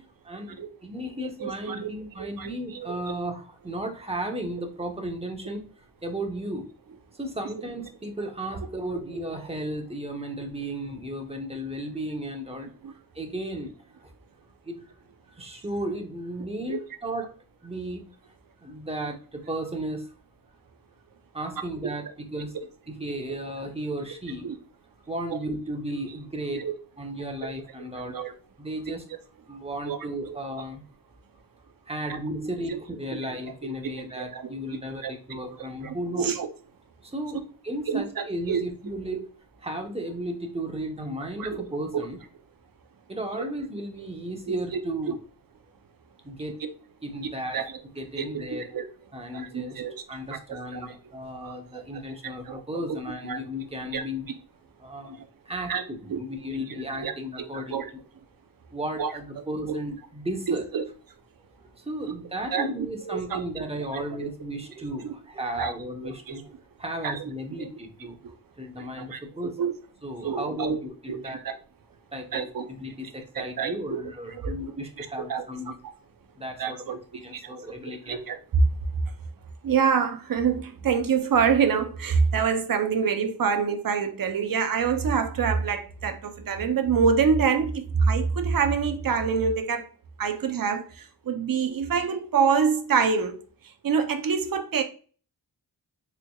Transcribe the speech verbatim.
And in his mind he might be uh, not having the proper intention about you. So sometimes people ask about your health, your mental being, your mental well-being and all. Again, it should, it need not be that the person is asking that because he, uh, he or she want you to be great on your life and all. They just want to uh, add misery to your life in a way that you will never recover from. Who knows? So, in such cases, if you li- have the ability to read the mind of a person, it always will be easier to get in that, get in there, and just understand uh, the intention of a person, and you will can be um, acting. You will be acting according to what the person deserves. So that would be something that I always wish to have or wish to have as an ability to read the mind of a person. So how about you? Did that type of abilities excite you, or uh, do you wish to have some that sort of experience or ability as well? Yeah, thank you for, you know, that was something very fun if I would tell you. Yeah, I also have to have like that of a talent, but more than that, if I could have any talent, you know, that I I could have would be if I could pause time, you know, at least for ten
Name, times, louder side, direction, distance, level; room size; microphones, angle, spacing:
voice 1, 0.2-5.7 6.0-6.7 7.1-12.7 13.1-13.7 14.0-14.1 14.6-14.8 15.3-17.3 17.6-18.0 18.6-20.1 21.3-22.6 22.9-24.5 25.1-26.6 27.0-28.2 28.6-29.0 29.5-30.8 31.9-36.3 37.0-39.2 39.6-42.2 43.1-45.2 46.2-46.6 47.0-47.6 47.9-48.6 49.1-49.8 50.1-54.3 54.8-55.2 55.5-57.8 58.7-60.7 61.8-66.5 66.8-68.2 68.6-69.6 70.0-71.4 72.1-75.7 76.4-76.8 77.1-78.2, right 1 dB, 15° right, 0.9 m, -34 dB
voice 2, 1.2-1.9 2.4-2.5 2.7-3.1 7.4-7.6 12.8-12.9 16.7-16.8 24.4-24.6 25.3-25.4 26.6-26.7 28.1-28.3 29.8-30.0 30.3-30.4 32.1-32.2 32.7-32.8 33.1-33.3 34.2-34.5 35.0-35.4 35.8-36.5 37.8-38.6 39.1-39.2 41.4-41.6 44.5-44.8 47.2-47.8 48.2-48.9 49.3-49.9 50.3-50.4 50.7-50.9 51.4-51.8 52.2-52.8 53.2-54.0 55.7-55.8 56.1-56.2 56.5-56.6 56.9-57.1 57.4-57.9 59.0-59.4 60.5-60.8 62.5-63.6 63.9-64.3 65.0-65.1 65.5-65.7 66.0-66.4 67.0-67.7 69.0-69.2 69.6-69.7 70.2-70.8 71.1-71.5 72.3-72.7 73.3-74.0 74.3-74.5 75.0-75.7 76.6-77.5 78.1-78.6 79.6-89.9 90.2-90.8 91.3-93.4 93.8-94.8, right 6 dB, 60° right, 0.7 m, -27 dB
3.7 x 3.3 x 2.3 m
cardioid pair, 50°, 38 cm